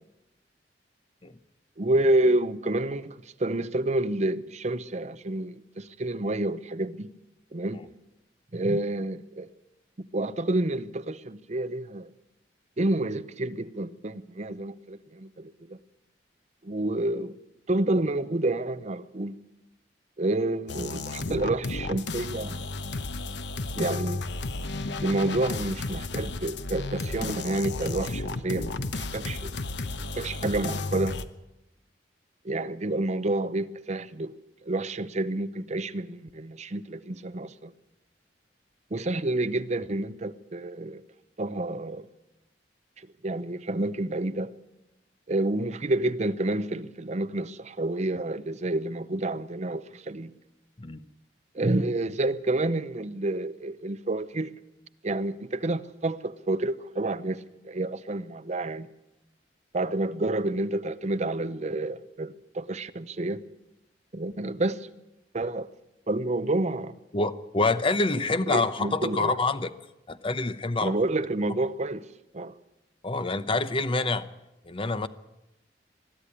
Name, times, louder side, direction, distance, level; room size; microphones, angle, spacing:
voice 1, 1.8-7.1 7.5-7.8 8.5-9.5 10.1-12.1 12.8-15.8 16.6-17.4 17.7-19.3 20.2-22.6 23.8-24.2 25.0-29.6 30.1-31.2 32.4-34.3 34.6-37.7 38.9-41.0 41.4-42.1 43.0-44.5 45.3-50.3 51.5-54.5 55.0-58.9 59.7-63.4 64.1-64.9 65.3-65.7 66.1-67.0 68.5-69.4 70.8-72.1 72.3-72.5, right 2 dB, 40° right, 0.8 m, -29 dB
sound 1, 20.7-31.3, left 3 dB, 70° left, 1.0 m, -33 dB
voice 2, 67.1-69.7 70.1-70.9 73.0-74.3 74.7-75.1, left 3 dB, 30° left, 0.8 m, -27 dB
22.0 x 12.5 x 9.9 m
head